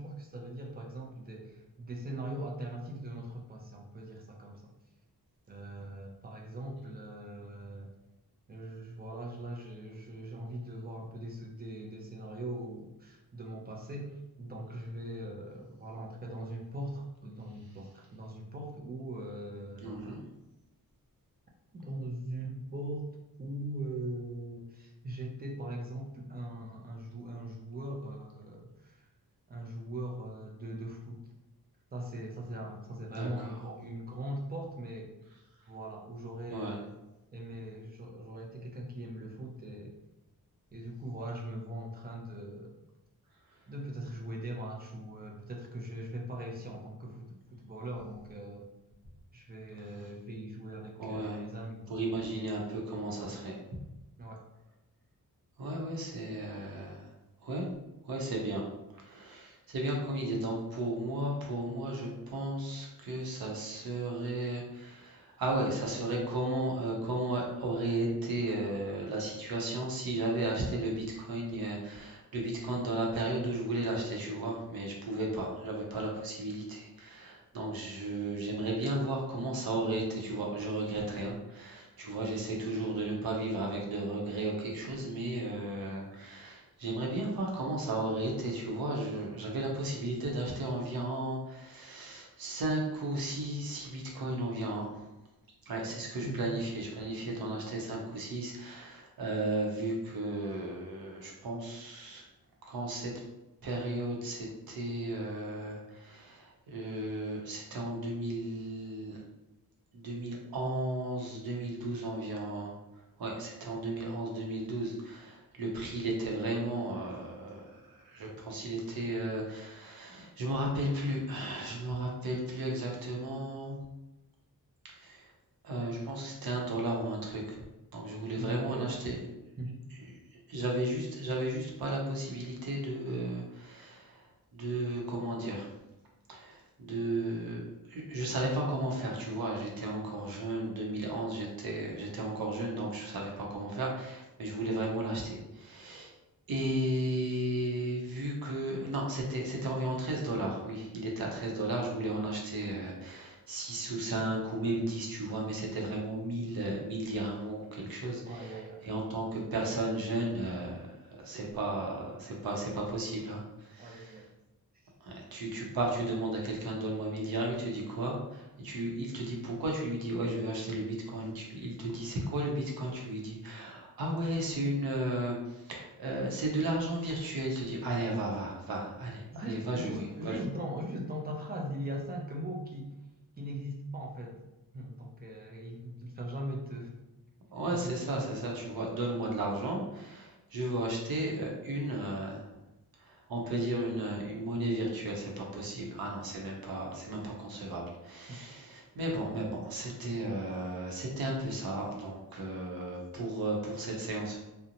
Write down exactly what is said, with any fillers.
crois que ça veut dire par exemple des, des scénarios alternatifs de notre passé, on peut dire ça comme ça. Euh, par exemple, euh, je, voilà, là je- je- j'ai envie de voir un peu des, des, des scénarios de mon passé. Donc je vais euh, voilà, entrer dans une porte, dans une porte, dans une porte où, euh, Mhm. dans une porte où euh, j'étais par exemple un, un, jou- un joueur, euh, un joueur euh, de, de foot. Ça, c'est, ça, c'est un- ça, c'est vraiment une, D'accord. une grande porte, mais voilà, où j'aurais Ouais. aimé, j'aurais j'aurais été quelqu'un qui aime le foot. Et, et du coup, voilà, je me vois en train de, de peut-être jouer des matchs ou euh, peut-être que je ne vais pas réussir en tant que foot- footballeur. Donc, euh, je vais, euh, je vais y jouer avec euh, Ouais. mes amis. Pour imaginer un peu comment ça serait. Ouais. Ouais, ouais, c'est. euh, Ouais, ouais, c'est bien. C'est bien comme idée. Donc pour moi, pour moi, je pense que ça serait. Ah ouais, ça serait comment, euh, comment aurait été euh, la situation si j'avais acheté le Bitcoin, euh, le Bitcoin dans la période où je voulais l'acheter, tu vois, mais je pouvais pas, j'avais pas la possibilité. Donc je, j'aimerais bien voir comment ça aurait été, tu vois. Je regrette rien. Tu vois, j'essaie toujours de ne pas vivre avec de regrets ou quelque chose, mais euh, j'aimerais bien voir comment ça aurait été, tu vois. Je- j'avais la possibilité d'acheter environ cinq ou six six bitcoins environ. Ouais, c'est ce que je planifiais. Je planifiais d'en acheter cinq ou six, euh, vu que euh, je pense qu'en cette période, c'était euh, euh, c'était en deux mille, deux mille onze, deux mille douze environ. Ouais, c'était en deux mille onze, deux mille douze. Le prix, il était vraiment, euh, je pense, il était, euh, je me rappelle plus, je me rappelle plus exactement. Euh, je pense que c'était un dollar ou un truc. Donc je voulais vraiment en Ok. acheter. J'avais juste, j'avais juste pas la possibilité de, euh, de, comment dire, de, je savais pas comment faire, tu vois. J'étais encore jeune, deux mille onze, j'étais, j'étais encore jeune, donc je savais pas comment faire, mais je voulais vraiment l'acheter. Et vu que, non, c'était, c'était environ treize dollars, oui, il était à treize dollars, je voulais en acheter euh, six ou cinq ou même dix, tu vois, mais c'était vraiment mille euh, mille dirhams ou quelque chose. Aïe, aïe, aïe. Et en tant que personne jeune, euh, c'est pas, c'est pas, c'est pas possible, hein. Aïe, aïe, aïe. Ouais, Tu, tu pars, tu demandes à quelqu'un, donne-moi mille dirhams, il te dit quoi? Et tu, il te dit pourquoi? Tu lui dis, ouais, je vais acheter le Bitcoin. Tu- il te dit, c'est quoi le Bitcoin? Tu lui dis, ah ouais, c'est une, euh, euh, c'est de l'argent virtuel. Il te dit, allez, va, va, va, allez, allez, Juste, va juste, jouer, va juste jouer. dans, juste dans ta phrase, il y a cinq mots qui, qui n'existent pas en fait. Donc, euh, il ne va jamais te, Ouais, te c'est ça, c'est ça, tu vois. Donne-moi de l'argent, je veux acheter euh, une, euh, on peut dire une, euh, une monnaie virtuelle, c'est pas possible. Ah non, c'est même pas, c'est même pas concevable. Mais bon, mais bon, c'était, euh, c'était un peu ça. Donc, euh, pour, euh, pour cette séance.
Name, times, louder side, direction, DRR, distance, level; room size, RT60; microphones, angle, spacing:
voice 1, 0.0-4.6 5.5-7.9 8.5-20.0 21.7-23.1 23.4-29.1 29.5-31.2 31.9-35.1 35.7-36.8 37.3-39.9 40.7-42.7 43.7-48.7 49.3-51.9 52.2-52.3 53.1-53.3 54.2-54.4 96.2-96.5 128.4-128.9 129.6-129.8 151.8-151.9 158.2-158.9 163.8-164.3 179.3-182.9 183.4-184.4 184.7-187.0 187.8-187.9 198.3-198.4, right 1 dB, 25° right, -1 dB, 0.4 m, -40 dB
voice 2, 19.8-20.2 33.2-33.5 36.5-36.7 50.0-50.1 51.0-51.4 51.9-53.5 55.6-57.1 57.4-57.7 58.0-58.7 58.9-95.0 95.7-102.2 102.6-103.2 103.6-109.2 109.9-112.7 113.2-123.8 124.8-125.3 125.6-127.6 127.9-129.2 129.9-135.7 136.3-146.1 146.5-164.2 165.0-180.4 187.5-192.5 193.0-204.4, right 1 dB, 65° right, -1 dB, 0.7 m, -34 dB
2.5 x 2.1 x 2.8 m, 0.96 s
wide cardioid pair, 165°, 38 cm